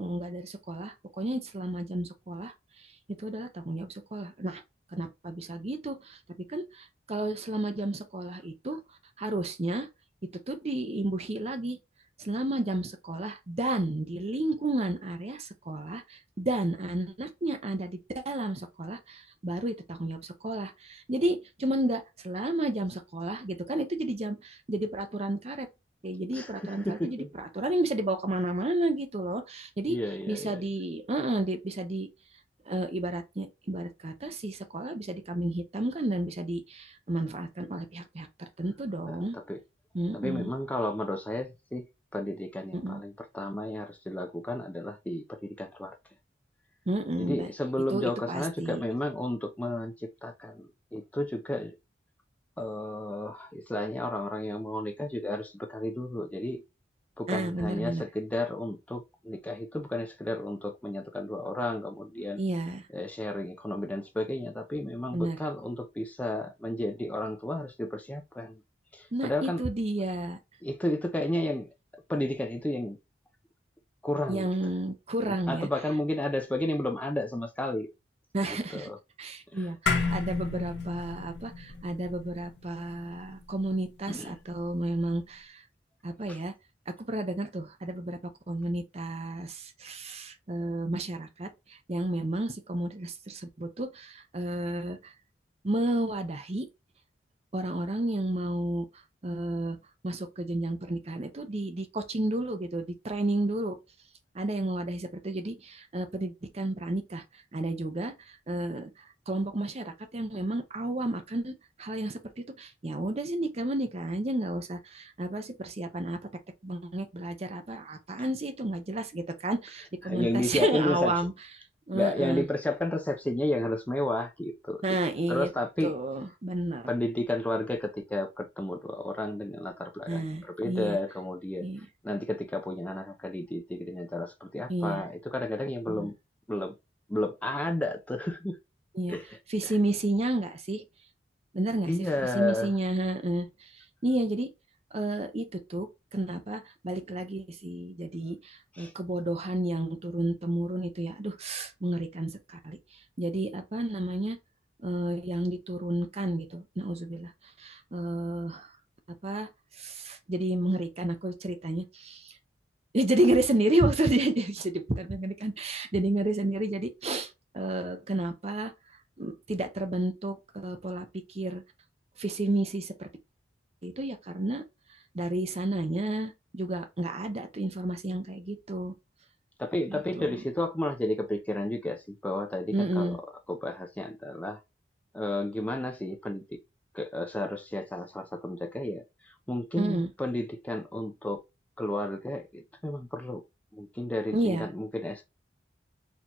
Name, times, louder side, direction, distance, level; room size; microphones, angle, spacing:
voice 1, 0.0-2.9 3.2-4.6 4.9-8.8 9.2-9.9 10.5-11.8 12.2-25.7 26.0-30.0 30.3-32.1 32.7-39.4 39.9-40.5 42.7-43.0 46.9-47.5 47.9-48.8 57.3-58.0 62.4-62.9 65.1-65.4 69.1-70.4 74.3-75.7 78.3-78.9 79.2-85.6 86.0-86.5 86.9-88.2 88.5-95.1 95.6-96.7 97.5-98.9 99.2-99.8 100.0-103.8 104.3-112.3 112.6-116.3 116.6-121.3 121.9-122.5 124.8-125.5 125.8-126.9 130.1-131.0 131.6-131.9 134.7-135.0 135.9-136.1 138.9-139.2 139.5-140.8 141.5-141.9 142.3-144.5 144.9-154.4 154.8-158.7 159.1-162.4 162.9-168.7 169.2-171.6 172.2-173.1 173.8-174.6 175.1-178.9 179.9-180.4 182.7-183.2 189.8-190.1 194.3-194.7, right 1 dB, 35° right, 0.6 m, -31 dB
voice 2, 26.3-27.3 29.9-30.6 39.1-39.2 39.5-39.6 40.1-41.9 42.1-45.9 47.2-51.7 52.6-56.6 57.2-62.4 62.9-68.6 68.9-69.6 70.6-71.7 72.1-73.0 74.0-74.5 75.3-77.9 78.7-79.0 79.6-79.7 84.1-84.4 86.3-86.4 120.0-121.1 121.9-124.8 125.3-125.9 126.9-131.7 132.0-136.1 136.5-136.7 137.1-138.6 139.1-139.4 139.6-139.7 141.9-142.7 148.7-148.9 179.6-183.2 183.5-184.6 185.1-186.4 186.9-191.4 191.8-193.4 193.7-195.2, left 1 dB, 10° left, 0.4 m, -32 dB
sound 1, 79.9-84.5, left 4 dB, 80° left, 0.9 m, -33 dB
4.2 x 2.8 x 2.9 m
head